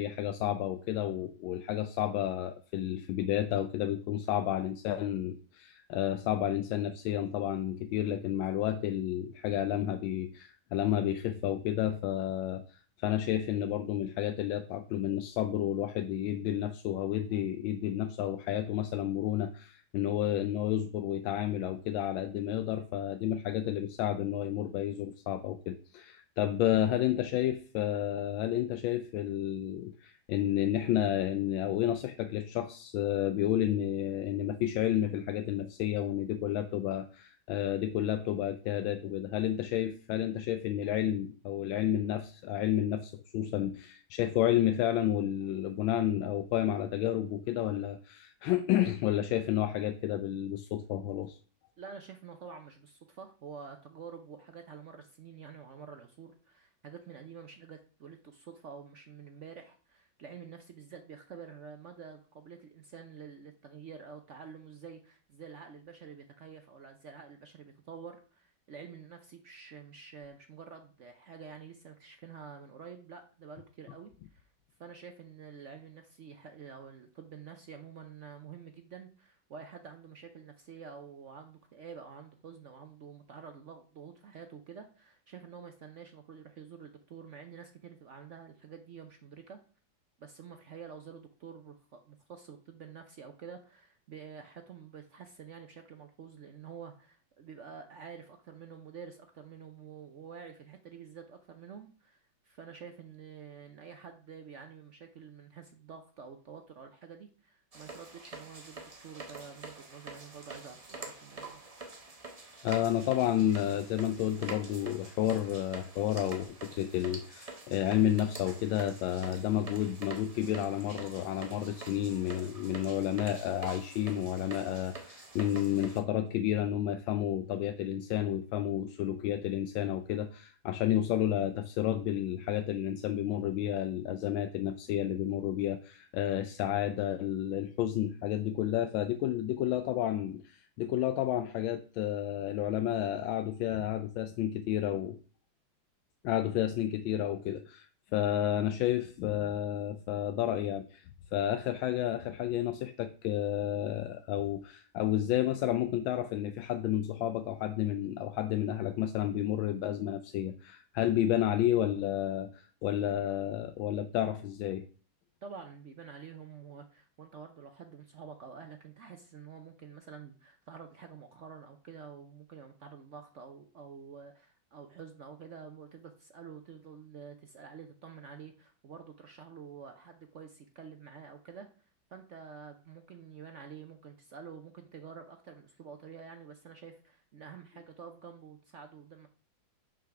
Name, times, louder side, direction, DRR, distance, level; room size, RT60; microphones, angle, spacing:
voice 1, 0.0-51.4 112.6-145.2 146.2-147.9 148.1-164.8, left 12 dB, 90° left, 8 dB, 1.3 m, -31 dB
voice 2, 51.8-74.5 74.8-89.6 90.2-111.6 165.4-189.3, right 6 dB, 70° right, 7 dB, 0.6 m, -48 dB
sound 1, 107.7-126.0, right 3 dB, 30° right, 0.7 m, -46 dB
5.8 x 5.0 x 5.8 m, 0.39 s
omnidirectional pair, 2.1 m